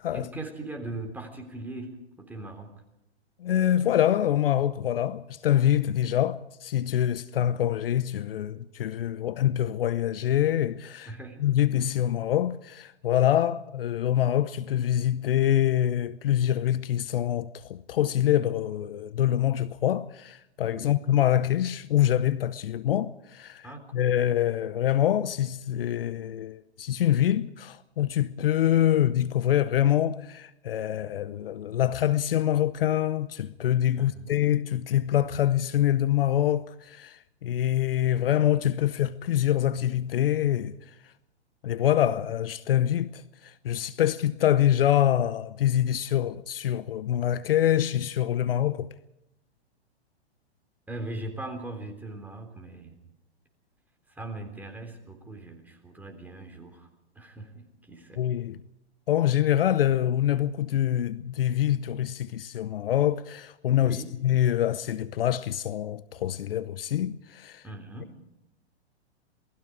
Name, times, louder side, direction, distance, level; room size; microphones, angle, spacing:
voice 1, 0.1-2.7 11.1-11.4 20.7-21.0 23.6-24.1 34.0-34.3 50.9-53.0 54.1-56.9 57.2-58.2 63.8-64.1 67.6-68.2, right 2 dB, 5° right, 3.6 m, -40 dB
voice 2, 3.4-11.1 11.4-40.8 41.6-48.9 58.2-58.6 59.1-67.6, left 11 dB, 55° left, 0.9 m, -25 dB
27.5 x 19.5 x 4.8 m
figure-of-eight pair, 115°, 33 cm